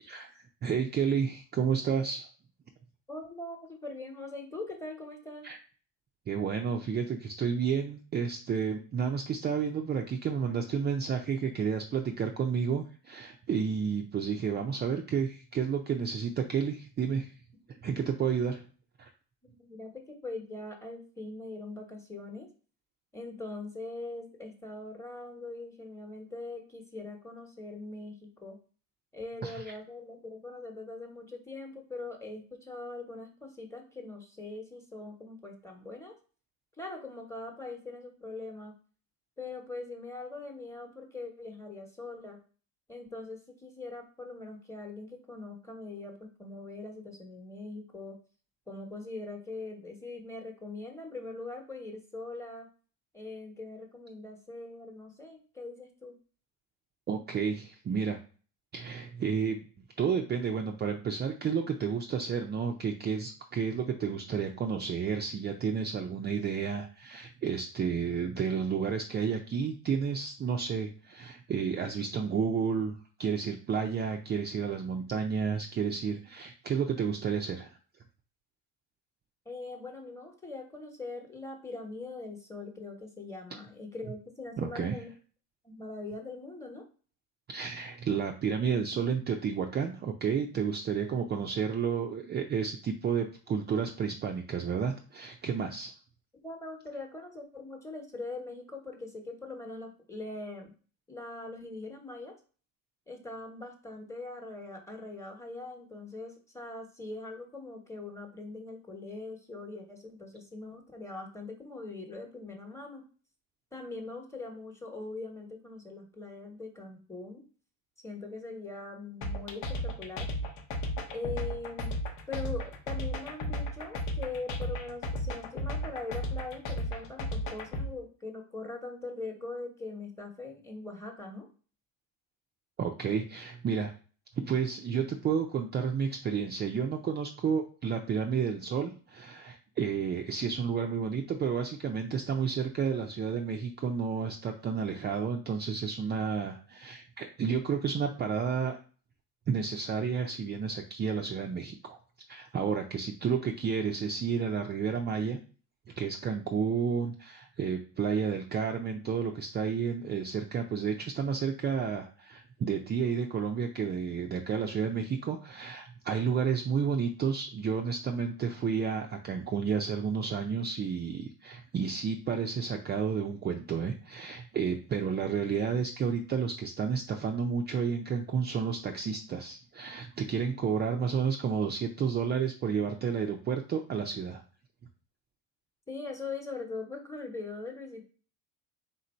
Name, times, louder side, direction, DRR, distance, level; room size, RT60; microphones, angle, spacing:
voice 1, 0.6-2.3 5.4-5.6 6.3-17.3 17.8-18.6 19.0-19.1 29.4-29.7 57.1-58.2 58.7-59.6 60.0-72.9 73.2-77.8 84.6-85.0 87.5-95.9 132.8-133.9 134.4-148.8 149.5-152.0 152.3-155.4 156.0-184.4, right 6 dB, 30° right, 3 dB, 0.5 m, -31 dB
voice 2, 3.1-5.5 19.4-22.5 23.1-28.6 29.1-36.1 36.8-38.7 39.4-42.4 42.9-48.2 48.7-52.7 53.1-56.2 79.4-85.1 85.6-86.8 96.4-100.7 101.1-102.3 103.1-113.0 113.7-117.4 118.0-120.3 121.1-121.9 122.3-131.5 185.9-188.0, left 3 dB, 10° left, 2 dB, 1.1 m, -42 dB
sound 1, 119.2-127.9, left 1 dB, 75° left, 1.0 m, -34 dB
3.7 x 2.6 x 4.3 m, 0.39 s
supercardioid pair, 100°, 36 cm